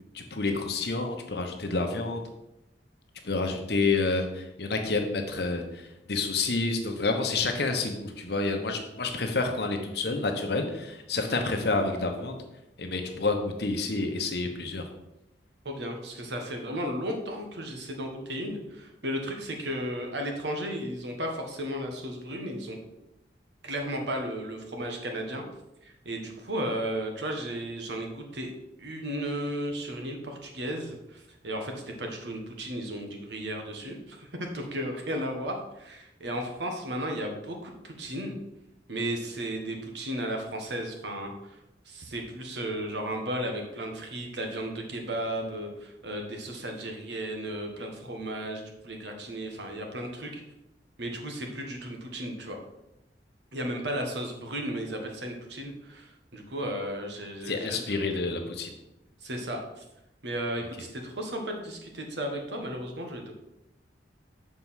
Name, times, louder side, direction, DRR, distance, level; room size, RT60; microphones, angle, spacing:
voice 1, 0.1-2.2 3.2-12.4 12.8-14.8 57.5-58.7, left 3 dB, 65° left, 4 dB, 1.0 m, -29 dB
voice 2, 15.6-22.8 23.6-25.4 25.8-28.5 28.8-38.4 38.9-41.6 41.8-50.4 51.0-52.6 53.5-58.0 59.2-59.8 60.2-63.3, right 1 dB, 80° right, 3 dB, 1.4 m, -34 dB
6.6 x 4.7 x 5.7 m, 0.90 s
head